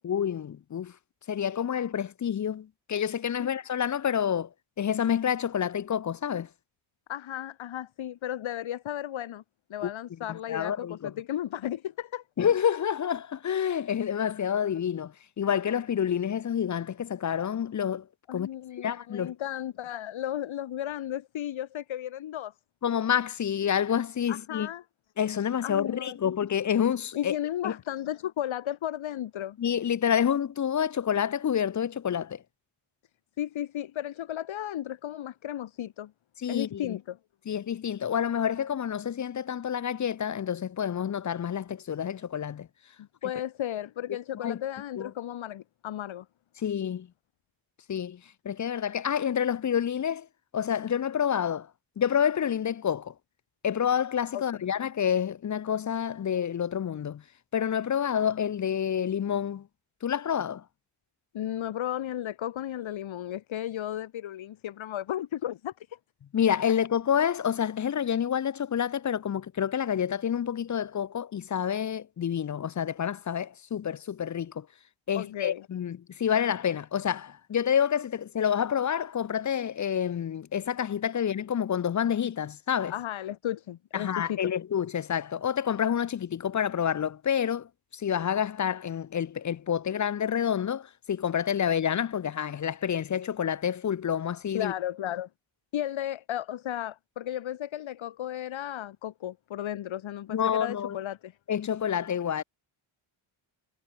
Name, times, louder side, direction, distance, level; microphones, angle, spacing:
voice 1, 0.0-0.9 1.3-4.5 4.8-6.5 9.8-9.9 10.3-11.1 12.4-18.1 18.3-18.5 18.8-19.3 22.8-24.7 25.2-27.4 27.6-27.7 29.6-32.4 36.4-37.0 37.5-42.7 44.4-44.6 45.0-45.1 46.6-47.1 47.9-48.2 48.4-50.3 50.5-51.7 52.0-53.1 53.6-57.2 57.5-59.7 60.0-60.6 66.3-74.7 75.1-82.9 83.9-87.7 87.9-94.7 100.3-101.0 101.5-102.4, left 8 dB, 35° left, 0.5 m, -28 dB
voice 2, 7.1-9.4 9.7-12.2 18.3-22.5 24.3-24.8 25.6-26.3 27.1-29.6 33.4-36.1 36.5-37.2 43.0-46.3 54.3-54.6 61.3-66.0 75.1-75.6 82.9-84.5 94.5-95.3 95.7-101.4, left 11 dB, 65° left, 1.3 m, -34 dB
wide cardioid pair, 170°, 50 cm